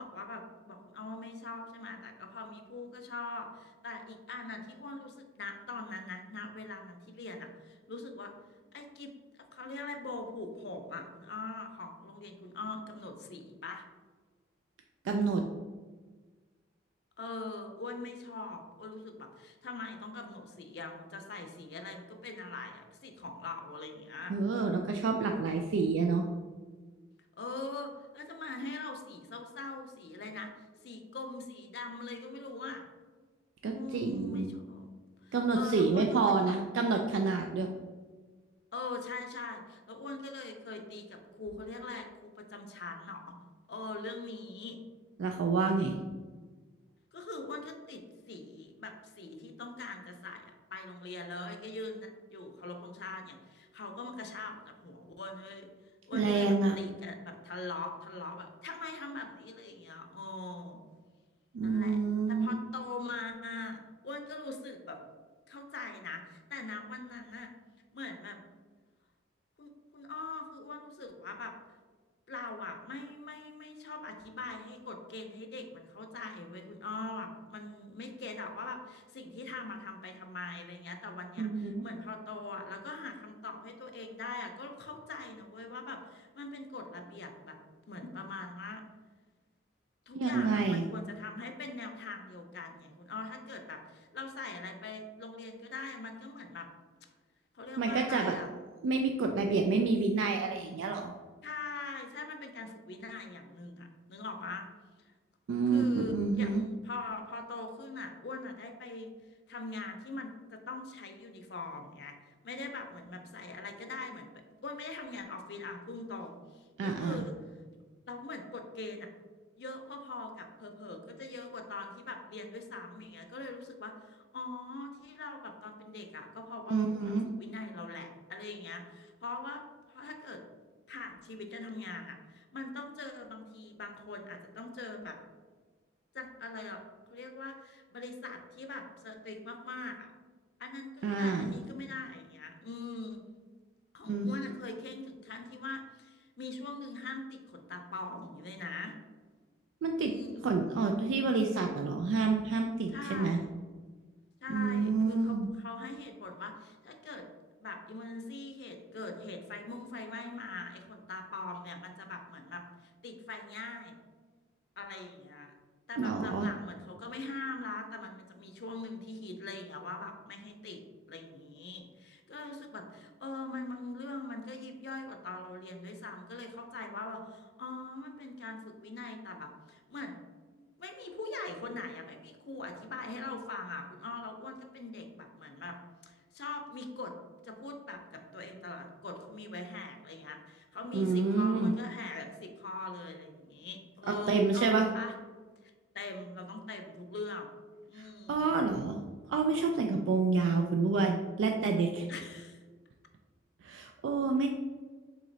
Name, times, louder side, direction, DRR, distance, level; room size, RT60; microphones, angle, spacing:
voice 1, 0.0-8.3 8.7-9.1 9.5-13.8 17.2-24.4 25.0-25.5 27.4-32.8 33.7-34.9 35.2-36.6 38.7-43.4 43.7-44.8 47.1-48.0 48.3-55.7 56.1-60.8 61.6-62.0 62.3-65.0 65.5-67.5 67.9-68.4 69.6-71.5 72.3-87.6 87.9-88.8 90.1-96.7 97.5-98.5 101.4-104.7 105.7-109.1 109.5-114.3 114.6-117.4 118.1-119.1 119.6-129.6 129.9-130.4 130.9-135.2 136.1-136.8 137.1-140.1 140.6-143.2 143.9-148.9 150.0-150.5 152.9-153.5 154.4-157.2 157.6-163.9 164.8-165.5 165.9-170.8 171.1-180.2 180.8-185.8 186.0-187.1 187.4-195.1 195.9-197.5 197.9-198.6 202.1-202.6, left 3 dB, 60° left, 5 dB, 0.5 m, -42 dB
voice 2, 15.0-15.4 24.3-26.2 33.6-34.5 35.3-37.7 45.2-46.0 56.1-56.7 61.5-62.6 81.4-81.8 90.2-90.9 97.8-98.3 98.8-101.1 105.5-106.6 116.8-117.2 126.7-127.3 141.0-141.5 144.1-144.4 149.8-150.1 150.4-153.4 154.5-155.5 166.0-166.5 190.9-191.7 194.1-194.9 198.0-199.0 199.3-202.1 203.6-204.5, right 4 dB, 85° right, 4 dB, 0.3 m, -29 dB
3.7 x 3.1 x 3.9 m, 1.4 s
head